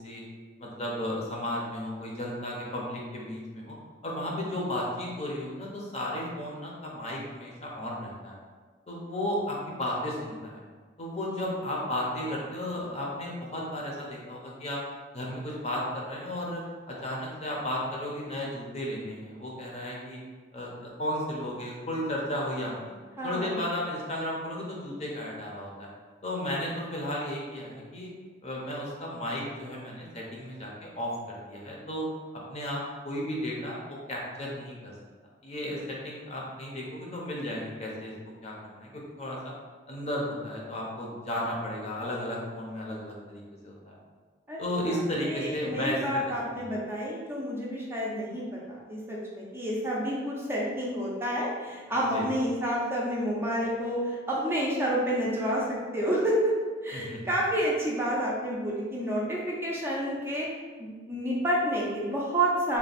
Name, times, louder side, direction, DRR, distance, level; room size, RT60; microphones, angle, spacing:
voice 1, 0.6-3.8 4.0-8.4 8.9-10.6 11.0-14.8 15.1-16.6 16.9-20.2 20.5-22.7 23.2-25.9 26.2-28.1 28.4-32.1 32.5-34.9 35.4-38.1 38.4-39.4 39.9-43.9 44.6-46.2 46.6-46.7 52.1-52.3 56.9-57.2, left 1 dB, 35° left, -3 dB, 0.7 m, -34 dB
voice 2, 23.2-23.6 44.5-56.5 56.8-60.5 60.8-62.8, equal, 15° right, -4 dB, 0.5 m, -29 dB
3.4 x 2.3 x 4.0 m, 1.5 s
head